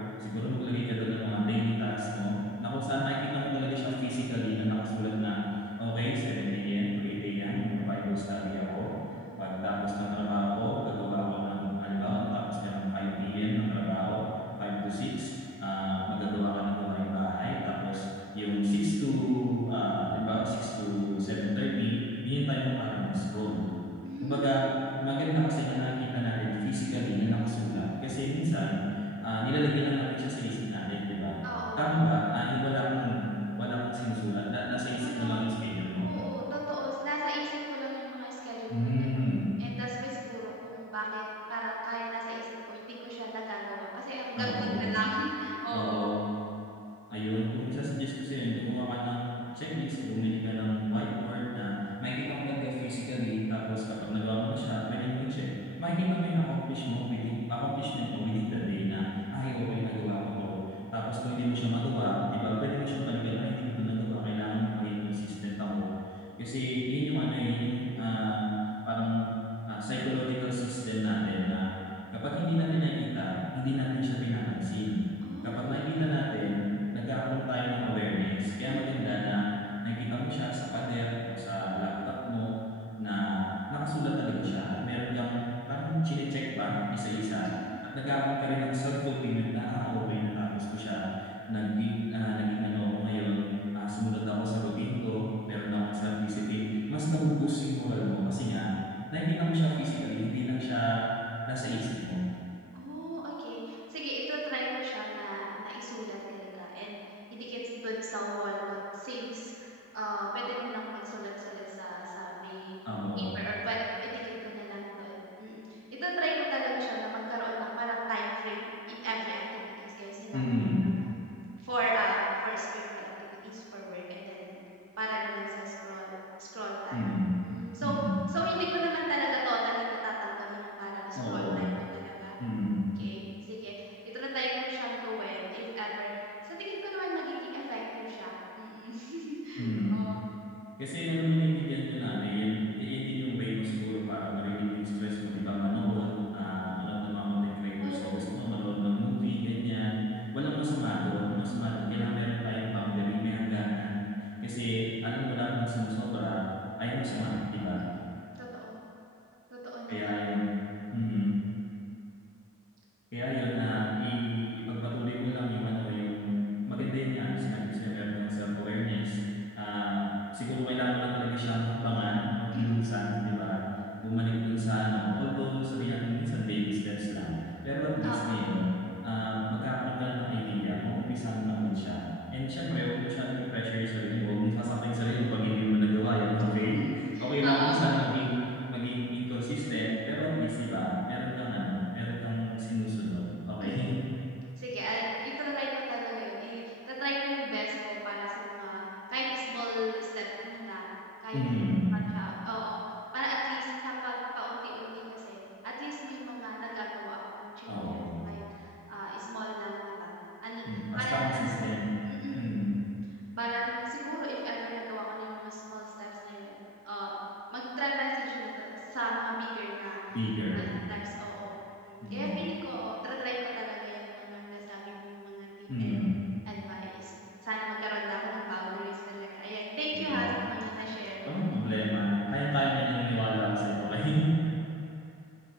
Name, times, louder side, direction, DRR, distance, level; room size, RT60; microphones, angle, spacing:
voice 1, 0.2-5.4 5.8-8.9 9.4-14.2 14.6-15.3 15.6-18.1 18.3-23.7 24.2-31.4 31.8-36.1 38.7-39.5 44.4-44.9 45.7-46.3 47.1-55.5 55.8-65.9 66.4-68.5 68.8-69.4 69.7-71.7 72.1-75.0 75.4-76.7 76.9-79.5 79.8-82.6 83.0-87.5 87.8-93.5 93.7-98.7 99.1-101.1 101.5-102.2 112.8-113.3 120.3-120.9 126.9-127.3 127.8-128.2 131.1-131.7 132.4-132.8 139.6-140.0 140.8-150.1 150.3-154.1 154.4-156.4 156.8-157.9 159.9-160.6 160.9-161.4 163.1-169.2 169.6-170.1 170.3-173.6 174.0-177.3 177.6-178.7 179.0-186.8 187.2-188.4 188.7-194.0 201.3-201.9 207.7-208.2 210.6-211.9 212.3-212.7 220.1-220.8 222.0-222.4 225.7-226.2 229.9-230.3 231.2-234.3, equal, 50° left, -7 dB, 1.3 m, -31 dB
voice 2, 9.1-9.4 24.0-24.5 31.4-31.9 35.0-35.3 36.0-39.3 39.6-41.2 41.5-46.1 59.3-59.5 75.2-75.8 78.7-78.8 87.4-87.7 102.7-107.0 107.3-112.8 113.2-120.4 121.6-124.7 125.0-127.0 127.4-127.9 128.3-132.4 133.0-140.2 147.8-148.5 157.7-158.1 158.4-158.8 159.5-160.0 172.5-172.6 178.0-178.3 186.7-187.8 193.6-193.7 194.6-198.8 199.1-200.9 201.2-201.6 201.9-202.8 203.1-210.1 210.4-211.6 212.1-212.5 213.3-216.6 216.8-217.2 217.5-220.2 220.5-221.6 221.8-225.9 226.5-227.1 227.4-231.5, right 1 dB, 60° right, -4 dB, 1.4 m, -36 dB
10.0 x 5.2 x 3.1 m, 2.7 s
head